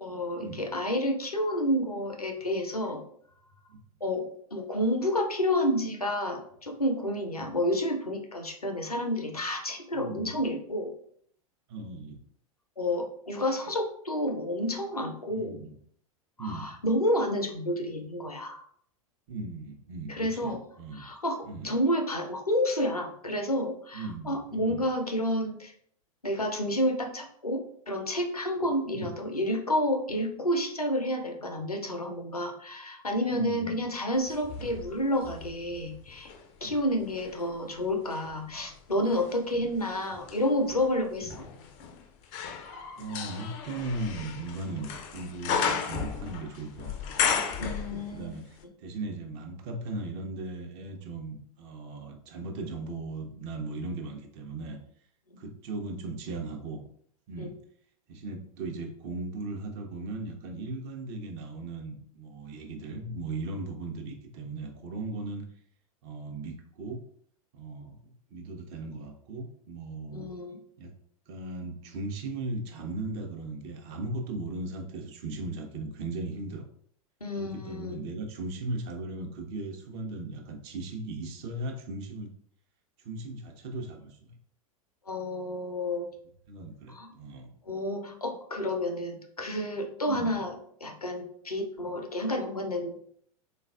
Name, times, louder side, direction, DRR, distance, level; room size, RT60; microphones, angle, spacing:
voice 1, 0.0-3.0 4.0-10.9 12.8-15.5 16.4-18.6 20.1-20.6 20.9-25.7 26.2-36.3 36.6-41.6 47.6-48.3 57.4-57.5 70.1-70.6 77.2-78.0 85.1-86.1 86.9-87.1 87.7-92.9, left 1 dB, 90° left, 4 dB, 0.5 m, -30 dB
voice 2, 9.9-10.4 11.7-12.2 15.3-15.7 16.4-16.7 19.3-21.0 21.4-21.7 23.9-24.8 28.9-29.1 33.3-33.7 34.6-34.7 36.6-36.7 39.5-39.7 41.2-41.4 43.0-47.1 47.6-54.8 55.4-56.8 57.3-57.5 58.1-65.5 66.0-67.0 67.6-70.3 70.8-70.9 71.3-76.6 77.4-82.3 83.0-84.3 86.5-87.5 90.1-90.3 91.8-91.9, right 2 dB, 40° right, 3 dB, 0.6 m, -38 dB
sound 1, 34.3-36.5 37.0-48.3 48.6-48.7, left 7 dB, 35° left, 0.3 m, -35 dB
3.4 x 2.3 x 2.3 m, 0.63 s
figure-of-eight pair, 90°, 19 cm